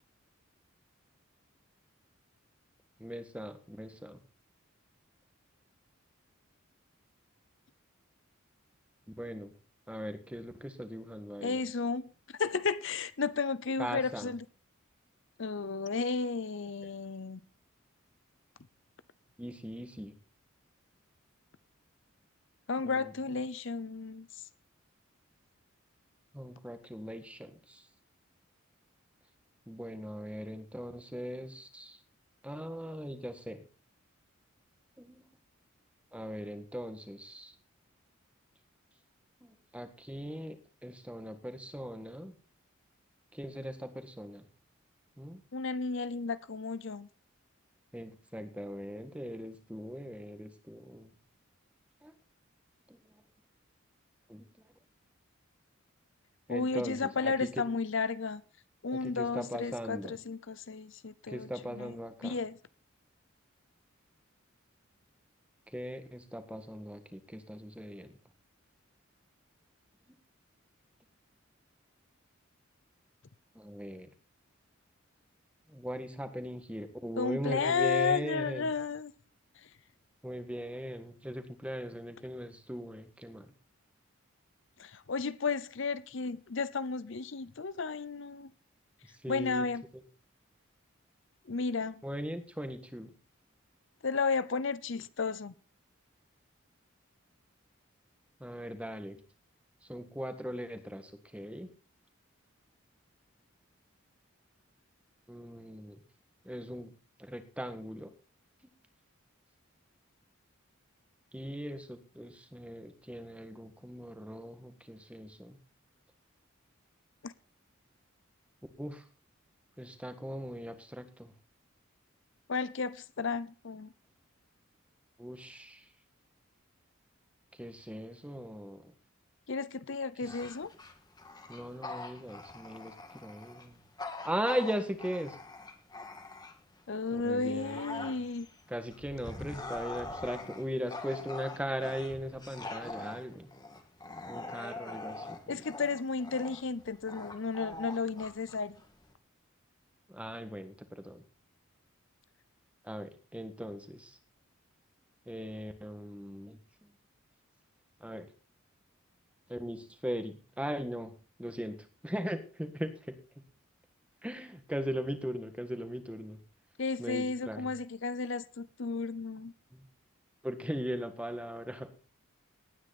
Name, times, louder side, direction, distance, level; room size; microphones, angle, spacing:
voice 1, 3.0-4.2 9.2-9.5 9.9-11.6 13.8-14.3 19.4-20.1 22.8-23.1 26.3-27.8 29.7-32.0 32.4-33.6 35.0-35.2 36.1-37.5 39.4-42.3 43.3-44.5 45.2-45.4 47.9-51.1 52.0-52.1 52.9-53.0 54.3-54.5 56.5-57.6 58.9-60.2 61.3-62.4 65.7-68.1 73.5-74.1 75.7-78.7 80.2-83.5 89.2-89.7 92.0-93.1 98.4-99.2 99.9-101.7 105.3-106.0 106.4-106.9 107.2-108.1 111.3-115.6 118.8-119.0 119.8-121.3 125.2-125.8 127.6-128.9 130.2-130.4 131.5-133.8 134.2-135.4 137.1-138.2 138.7-143.5 144.3-145.6 150.1-151.2 152.8-154.2 155.3-156.6 158.0-158.3 159.5-163.1 164.2-166.4 167.0-167.7 169.7-169.8 170.4-171.9, equal, 5° right, 1.6 m, -39 dB
voice 2, 11.4-12.1 12.4-14.4 15.4-17.4 22.7-24.3 45.5-47.1 56.5-58.4 58.8-61.9 62.2-62.6 77.2-79.1 84.8-88.5 89.3-89.8 91.5-92.0 94.0-95.5 117.2-117.3 122.5-123.9 129.5-130.7 136.9-138.5 145.5-148.8 166.8-169.5, left 4 dB, 60° left, 0.6 m, -33 dB
Bark / Growling, 130.2-136.8 137.2-149.1, left 2 dB, 20° left, 1.7 m, -44 dB
18.5 x 9.6 x 4.2 m
head